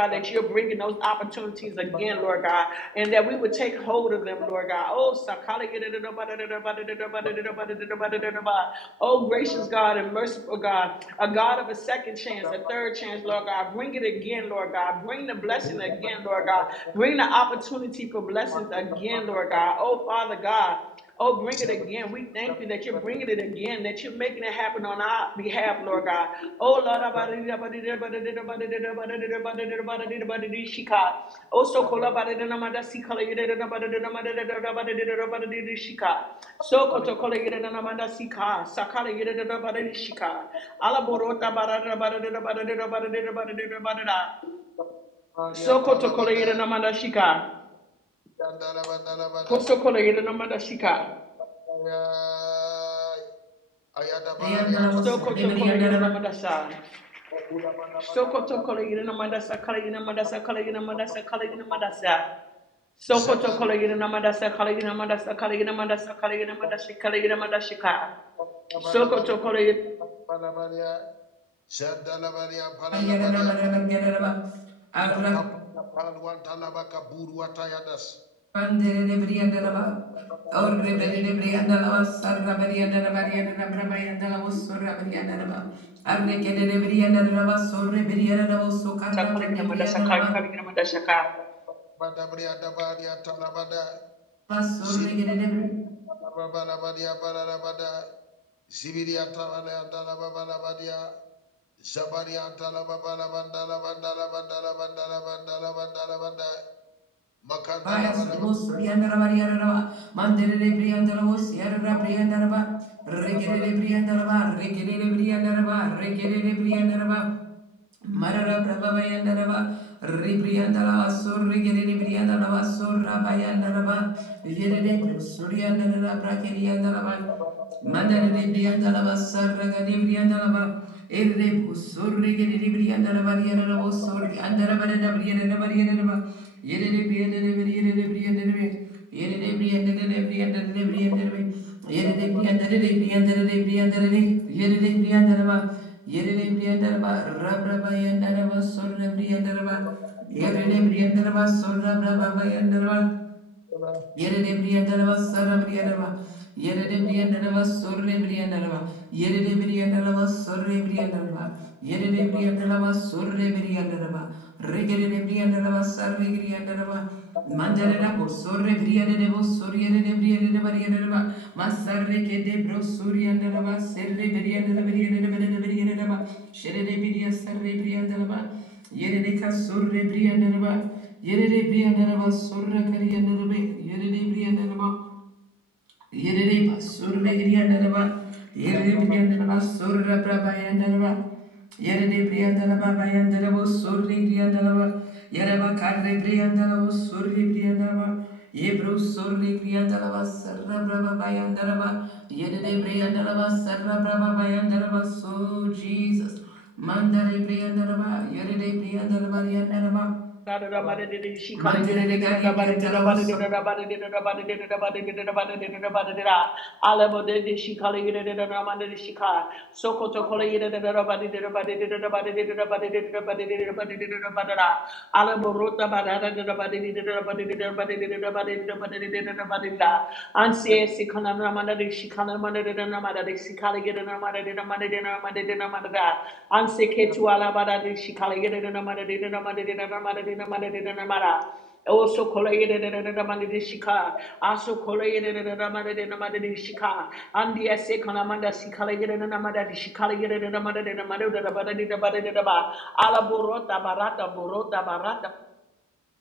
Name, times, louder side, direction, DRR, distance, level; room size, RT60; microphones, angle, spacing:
voice 1, 0.0-20.8 21.2-26.3 26.6-40.4 40.8-44.3 45.5-47.5 49.5-51.0 55.0-57.3 58.2-61.1 61.3-62.3 63.0-66.6 67.0-68.1 68.8-69.7 89.2-91.2 210.5-241.4 241.9-244.1 244.4-255.3, equal, ahead, 5 dB, 0.9 m, -26 dB
voice 2, 1.9-2.3 4.4-4.5 5.0-5.1 7.2-7.3 9.5-9.7 12.4-12.7 13.2-13.4 15.6-16.0 16.4-16.9 18.5-19.2 19.5-19.6 21.5-21.8 22.5-22.6 22.9-23.0 25.9-26.0 26.9-27.2 31.8-32.1 36.9-37.0 45.3-46.6 48.4-49.6 50.8-51.0 51.7-53.3 54.0-55.0 57.3-58.8 61.7-61.8 63.1-63.7 66.6-66.7 68.4-69.3 70.3-71.1 71.7-73.5 74.2-74.3 75.1-75.4 75.7-78.2 79.6-81.2 81.8-82.0 82.3-82.4 83.0-83.1 84.5-84.6 85.1-85.2 86.2-86.7 90.9-91.3 92.0-94.0 94.8-95.7 96.1-98.1 98.7-101.1 101.8-106.6 107.4-108.5 108.7-108.9 110.7-110.8 111.9-112.2 112.5-112.6 113.2-113.7 116.2-116.3 122.0-122.1 123.3-123.6 124.4-125.1 127.3-128.4 133.8-134.8 140.9-141.0 142.0-142.4 149.7-150.8 152.2-152.3 153.7-154.0 155.8-155.9 157.0-157.1 161.0-161.1 162.2-162.4 167.5-168.1 173.5-173.7 174.7-174.8 187.2-187.3 188.7-189.2 195.5-195.6 202.6-202.9 210.7-211.0 220.2-220.5 230.7-230.8 237.0-237.1, left 6 dB, 60° left, 10 dB, 0.7 m, -31 dB
voice 3, 54.4-56.1 72.9-74.4 74.9-75.4 78.5-79.9 80.5-85.6 86.0-90.3 94.5-95.7 107.8-112.7 113.1-117.2 118.0-124.1 124.4-127.2 127.8-138.7 139.1-141.5 141.8-149.8 150.2-153.1 154.2-156.1 156.6-161.5 161.8-176.2 176.5-180.8 181.2-184.9 186.1-191.2 191.8-210.1 211.5-213.3, right 1 dB, 80° right, 1 dB, 1.8 m, -23 dB
9.5 x 4.9 x 3.5 m, 0.93 s
wide cardioid pair, 105°, 34 cm